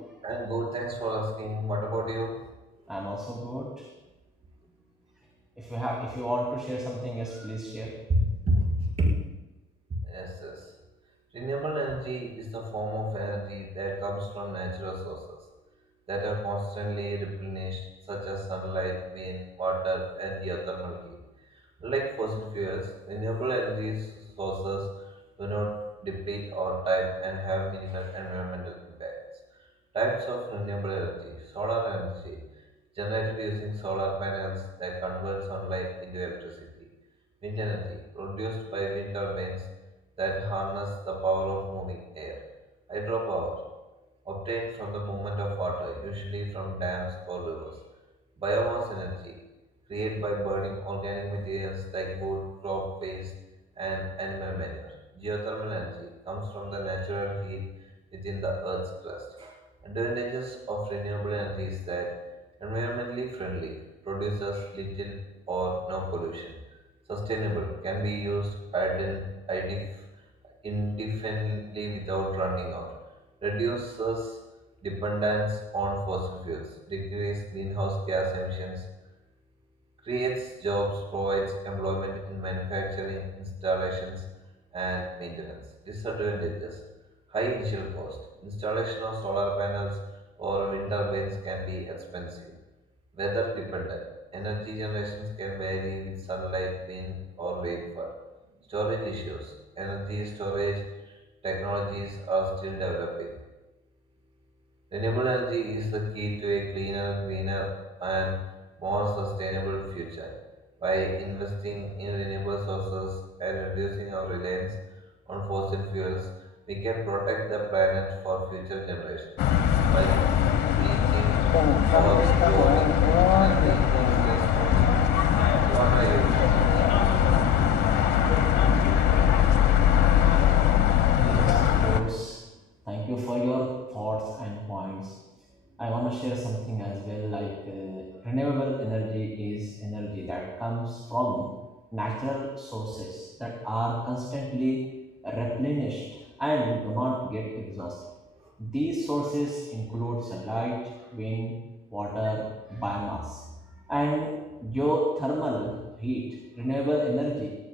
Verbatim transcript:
I'm good, thanks for asking. What about you? I'm also good. If you have, if you want to share something, yes, please share. Yes, yes. Renewable energy is the form of energy that comes from natural sources that are constantly replenished, such as sunlight, wind, water, and geothermal heat. Unlike fossil fuels, renewable energy sources do not deplete over time and have minimal environmental impacts. Types of renewable energy: solar energy, generated using solar panels that convert sunlight into electricity. Wind energy, produced by wind turbines that harness the power of moving air. Hydropower, obtained from the movement of water, usually from dams or rivers. Biomass energy, created by burning organic materials like wood, crop waste, and animal manure. Geothermal energy comes from the natural heat within the Earth's crust. Advantages of renewable energy is that environmentally friendly, produces little or no pollution. Sustainable, can be used ident- idif- indefinitely without running out. Reduces dependence on fossil fuels, decrease greenhouse gas emissions, creates jobs, provides employment in manufacturing, installations, and maintenance. Disadvantages: high initial cost. Installation of solar panels or wind turbines can be expensive. Weather dependent. Energy generations can vary with sunlight, wind, or rainfall. Storage issues. Energy storage technologies are still developing. Renewable energy is the key to a cleaner, greener, and more sustainable future. By investing in renewable sources and reducing our reliance on fossil fuels, we can protect the planet for future generations. By meeting or storing energy is responsible. What are your thoughts? Yes, of course. Thank you for your thoughts and points. I want to share something as well. Like uh, renewable energy is energy that comes from natural sources that are constantly replenished and do not get exhausted. These sources include sunlight, wind, water, biomass, and geothermal heat. Renewable energy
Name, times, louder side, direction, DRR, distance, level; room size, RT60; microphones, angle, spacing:
voice 1, 0.2-2.3 8.5-8.6 9.0-9.1 10.0-10.7 11.3-15.4 16.1-21.2 21.8-24.9 25.4-25.7 26.0-29.1 29.9-32.4 33.0-36.7 37.4-39.6 40.2-42.4 42.9-43.6 44.2-47.7 48.4-49.4 49.9-53.3 53.8-54.9 55.1-57.6 58.1-59.6 59.8-62.1 62.6-63.8 64.0-65.2 65.5-66.5 67.1-70.0 70.6-72.9 73.4-74.4 74.8-78.8 80.0-84.2 84.7-85.6 85.8-86.8 87.3-88.2 88.4-90.0 90.4-92.5 93.1-94.1 94.3-98.1 98.7-101.1 101.4-103.3 104.9-107.7 108.0-108.4 108.8-110.3 110.8-114.7 115.3-116.3 116.7-119.3 119.9-120.3 120.7-121.3 121.9-123.0 123.3-125.1 125.7-126.8, right 1 dB, 35° right, -3 dB, 5.1 m, -31 dB
voice 2, 2.9-3.8 5.6-7.9 131.2-132.4 132.9-135.1 135.8-141.5 141.9-144.8 145.2-148.0 148.6-151.6 151.9-153.4 153.9-154.3 154.6-157.5, equal, 5° right, -3 dB, 2.7 m, -30 dB
sound 1, 119.4-132.0, left 9 dB, 80° left, 1.1 m, -21 dB
19.0 x 18.0 x 2.3 m, 1.1 s
cardioid pair, 110°, 17 cm